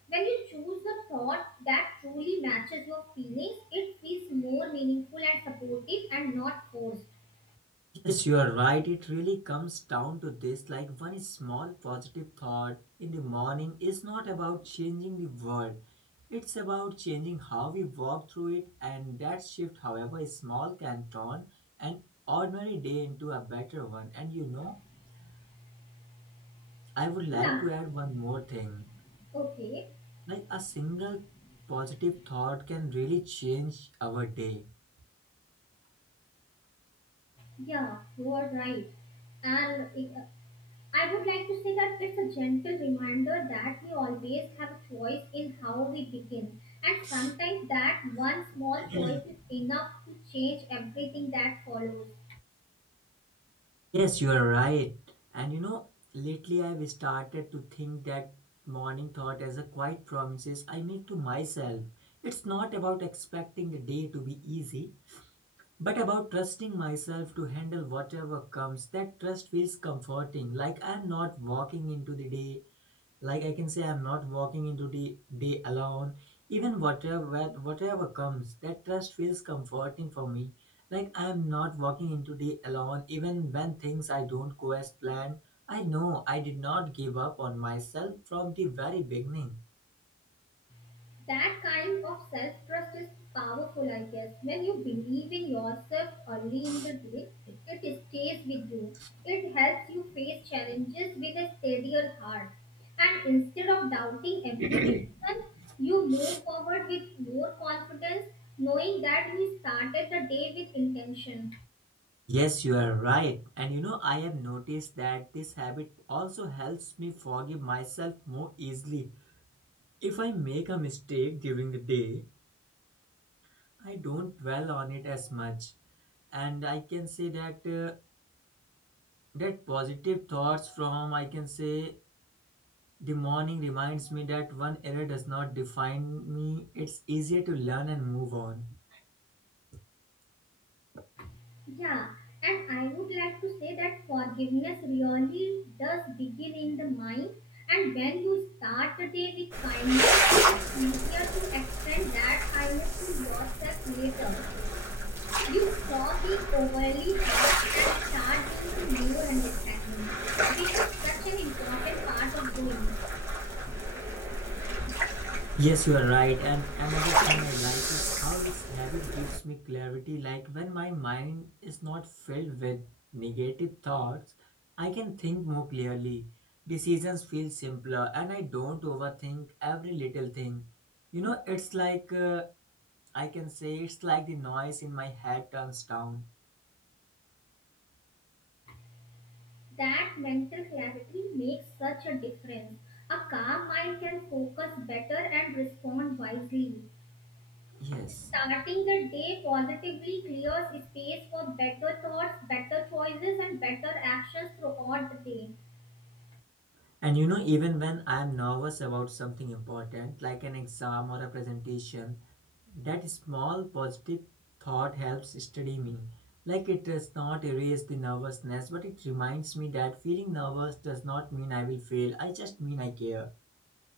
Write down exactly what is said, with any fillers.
When you choose the thought that truly matches your feelings, it feels more meaningful and supportive and not forced. Yes, you are right. It really comes down to this like one small positive thought in the morning is not about changing the world. It's about changing how we walk through it, and that shift, however small, can turn an ordinary day into a better one. And you know, I would like Yeah, to add one more thing. okay. Like a single positive thought can really change our day. Yeah, you are right. And it, I would like to say that it's a gentle reminder that we always have a choice in how we begin. And sometimes that one small choice is enough to change everything that follows. Yes, you are right. And you know, lately I've started to think that morning thought as a quiet promises I make to myself. It's not about expecting the day to be easy, but about trusting myself to handle whatever comes. That trust feels comforting. Like I'm not walking into the day, like I can say I'm not walking into the day alone. Even whatever whatever comes, that trust feels comforting for me. Like I'm not walking into the alone, even when things I don't go as planned. I know I did not give up on myself from the very beginning. That kind of self trust is powerful, I guess. When you believe in yourself early in the day, it stays with you. It helps you face challenges with a steadier heart. And instead of doubting every decision, you move forward with more confidence, knowing that you started the day with intention. Yes, you are right. And you know, I have noticed that this habit also helps me forgive myself more easily. If I make a mistake during the day, I don't dwell on it as much. And I can say that uh, that positive thoughts from I can say the morning reminds me that one error does not define me. It's easier to learn and move on. Yeah, and I would like to say that forgiveness really does begin in the mind, and when you start the day with kindness, it's easier to extend that kindness to yourself later. You stop being overly harsh and start being more understanding, which is such an important part of growing. Yes, you are right. And another thing I like is how this habit gives me clarity. Like when my mind is not filled with negative thoughts, I can think more clearly. Decisions feel simpler, and I don't overthink every little thing. You know, it's like uh, I can say it's like the noise in my head turns down. That mental clarity makes such a difference. A calm mind can focus better and respond wisely. Yes. Starting the day positively clears space for better thoughts, better choices, and better actions throughout the day. And you know, even when I'm nervous about something important, like an exam or a presentation, that small positive thought helps steady me. Like it does not erase the nervousness, but it reminds me that feeling nervous does not mean I will fail. I just mean I care.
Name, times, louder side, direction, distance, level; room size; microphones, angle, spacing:
voice 1, 0.1-7.0 27.3-27.7 29.3-29.9 37.6-38.9 39.4-40.3 40.9-49.2 49.5-52.1 91.3-99.0 99.2-102.5 103.0-104.9 105.2-105.4 105.8-108.3 108.6-111.6 141.2-141.3 141.7-154.5 155.5-163.0 189.8-196.9 198.3-205.5, equal, 25° left, 0.8 m, -32 dB
voice 2, 8.0-15.8 16.3-21.5 21.8-24.8 27.0-28.9 30.3-31.3 31.7-34.7 47.1-47.3 48.8-49.2 53.9-54.9 55.3-55.8 56.1-58.4 58.7-61.9 62.2-65.2 65.8-72.6 73.2-76.2 76.5-80.5 80.9-85.4 85.7-89.6 96.6-96.9 104.6-105.1 106.2-106.4 112.3-119.1 120.0-122.3 123.8-125.7 126.3-128.0 129.3-132.0 133.0-138.7 164.4-164.6 165.5-172.9 173.1-174.2 174.8-176.3 176.7-180.6 181.1-182.5 183.1-186.2 197.8-198.3 207.0-212.2 212.7-214.3 214.6-216.1 216.5-223.3, right 2 dB, 70° right, 0.7 m, -33 dB
sound 1, 149.5-169.4, right 1 dB, 15° right, 0.6 m, -30 dB
2.6 x 2.3 x 2.5 m
head